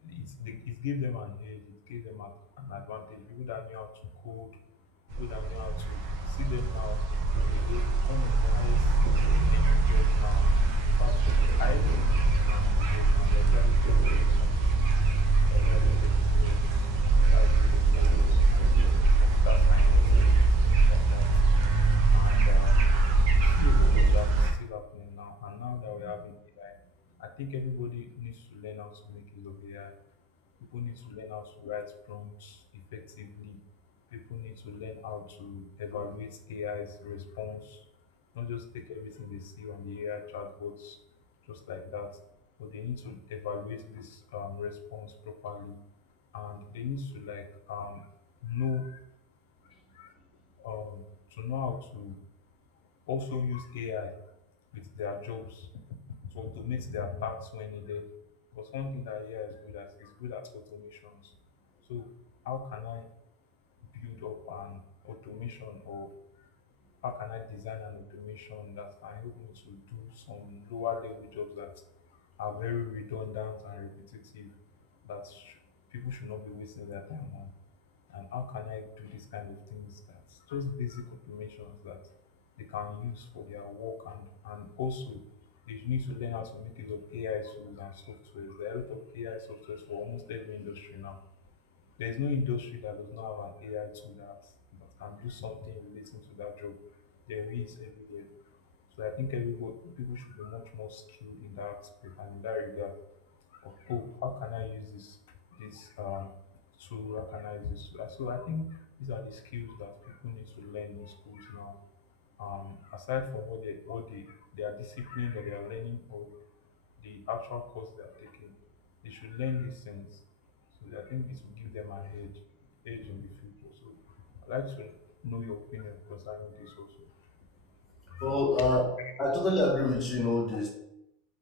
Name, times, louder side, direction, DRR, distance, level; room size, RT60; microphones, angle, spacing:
voice 1, 0.0-4.6 5.0-7.0 7.4-9.0 9.5-10.5 10.8-14.9 15.4-18.7 19.2-21.4 21.7-22.9 23.4-26.7 27.2-30.0 30.7-33.6 34.1-37.9 38.3-41.0 41.4-42.2 42.6-45.8 46.3-48.1 48.4-49.1 49.6-50.1 50.6-51.0 51.3-52.2 53.1-54.2 54.7-58.0 58.5-61.3 61.9-62.1 62.4-63.1 63.8-66.1 66.3-66.5 67.0-71.8 72.1-74.5 75.0-75.6 75.9-77.5 78.1-82.1 82.6-85.2 85.6-91.2 92.0-96.8 97.3-98.6 99.0-103.0 103.3-106.3 106.8-111.9 112.4-116.4 117.0-118.5 119.0-120.2 120.8-122.3 122.8-124.9 125.2-127.3 128.1-128.3, left 6 dB, 85° left, 6 dB, 0.4 m, -39 dB
sound 1, 5.1-24.5, right 3 dB, 65° right, 0.4 m, -23 dB
voice 2, 128.2-128.9 129.2-130.7, left 2 dB, 20° left, -3 dB, 0.9 m, -27 dB
2.6 x 2.1 x 3.1 m, 0.80 s
supercardioid pair, 130°, 0 cm